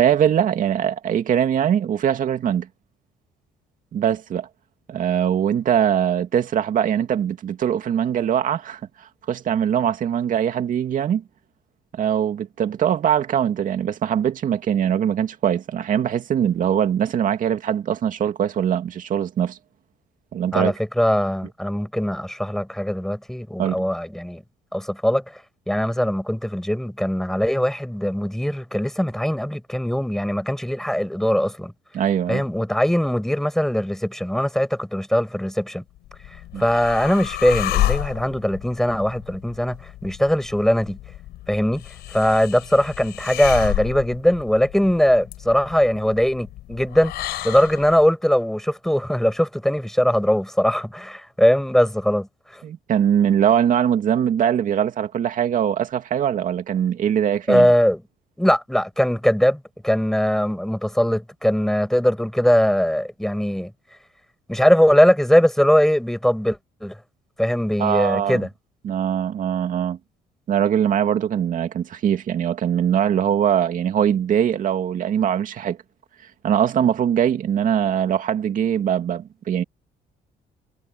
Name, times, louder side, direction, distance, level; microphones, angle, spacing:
voice 1, 0.0-2.7 3.9-4.5 4.9-11.2 11.9-19.6 20.3-20.7 23.6-23.9 31.9-32.4 36.5-36.6 52.6-57.7 67.8-68.5 68.8-70.0 70.5-75.8 76.4-79.6, right 9 dB, 50° right, 2.3 m, -22 dB
voice 2, 20.5-24.4 24.7-25.2 25.7-31.7 32.3-35.8 36.6-39.8 40.0-41.0 41.5-41.8 42.1-52.6 57.5-58.0 58.4-63.7 64.5-67.0 67.4-68.5, equal, ahead, 7.5 m, -20 dB
sound 1, 36.0-48.0, left 15 dB, 80° left, 4.4 m, -31 dB
cardioid pair, 110°, 17 cm